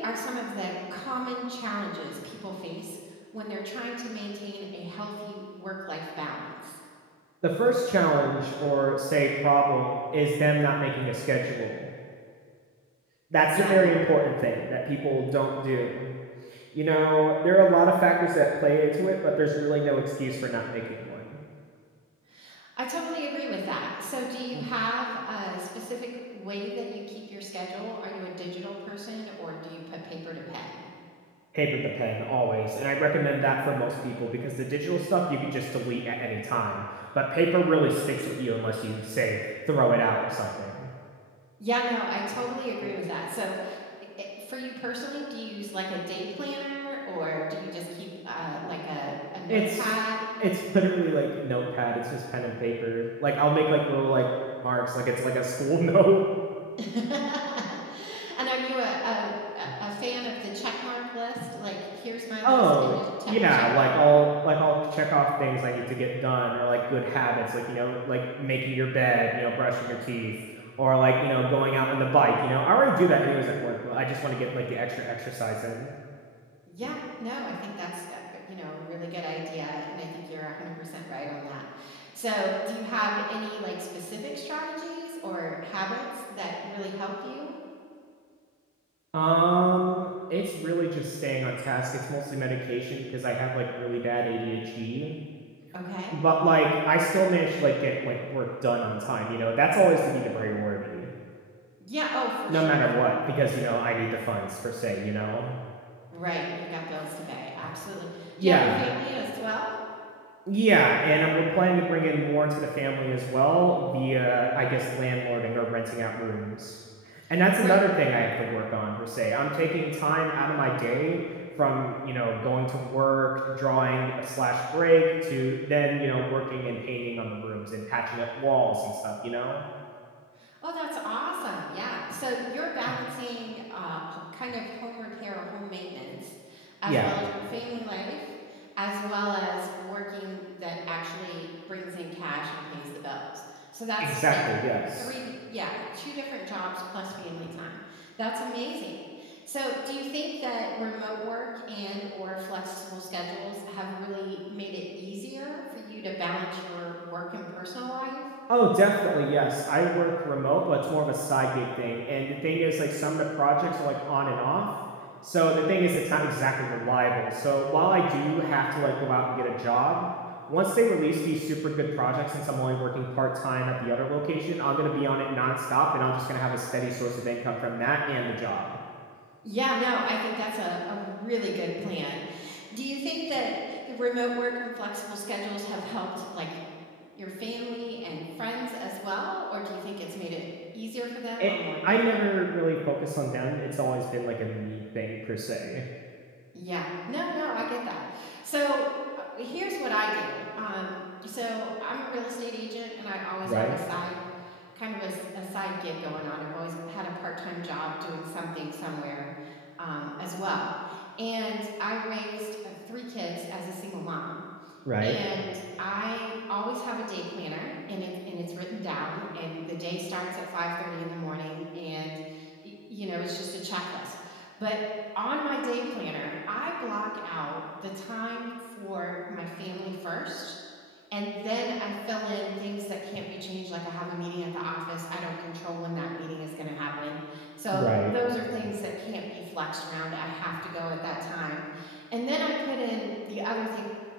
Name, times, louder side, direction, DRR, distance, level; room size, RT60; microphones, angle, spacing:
voice 1, 0.0-6.7 13.5-14.0 22.3-26.1 26.3-30.9 41.6-43.9 44.2-50.2 56.8-63.3 63.8-63.9 76.7-87.5 95.7-96.2 101.8-102.8 106.1-109.7 117.6-117.8 130.4-144.0 144.3-144.4 145.0-158.2 165.4-165.7 179.4-186.6 187.0-191.8 196.5-198.9 199.2-214.4 215.0-215.5 215.8-224.8 225.1-230.6 231.1-243.8, right 1 dB, 25° right, -2 dB, 1.3 m, -34 dB
voice 2, 7.4-11.9 13.3-16.1 16.5-21.3 24.5-24.6 31.5-40.9 49.5-49.9 50.4-54.3 54.6-56.3 62.4-63.0 63.3-75.9 89.1-95.2 96.1-101.1 102.5-105.5 107.6-107.7 108.4-108.8 110.5-116.8 117.1-129.6 136.9-137.1 144.0-145.1 158.5-164.7 165.2-170.1 170.5-178.7 191.4-191.6 191.8-195.9 203.5-203.8 214.9-215.2 237.7-238.1, right 3 dB, 45° right, 2 dB, 0.4 m, -25 dB
6.7 x 6.6 x 4.8 m, 2.1 s
head